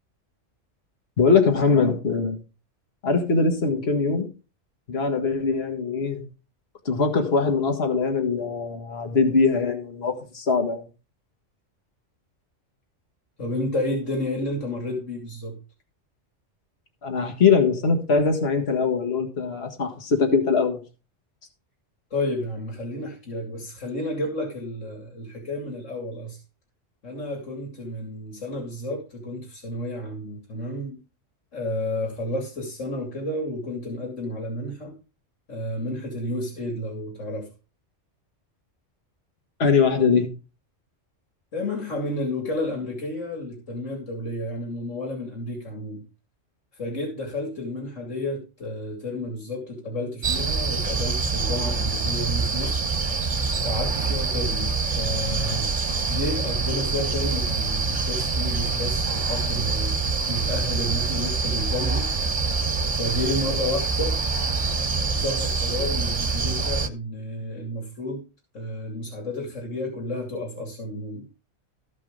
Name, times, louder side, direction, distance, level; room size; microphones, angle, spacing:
voice 1, 1.2-2.4 3.0-4.3 4.9-6.2 6.9-10.8 17.0-20.8 39.6-40.3, left 4 dB, 55° left, 2.0 m, -22 dB
voice 2, 13.4-15.6 22.1-26.4 27.0-31.0 31.5-34.9 35.5-37.5 41.5-46.0 46.7-52.8 53.6-55.7 56.1-60.0 60.3-62.1 62.9-64.2 65.1-68.2 68.5-71.3, left 1 dB, 75° left, 3.1 m, -31 dB
sound 1, 50.2-66.9, right 4 dB, 30° right, 1.2 m, -25 dB
14.5 x 5.3 x 5.2 m
omnidirectional pair, 1.3 m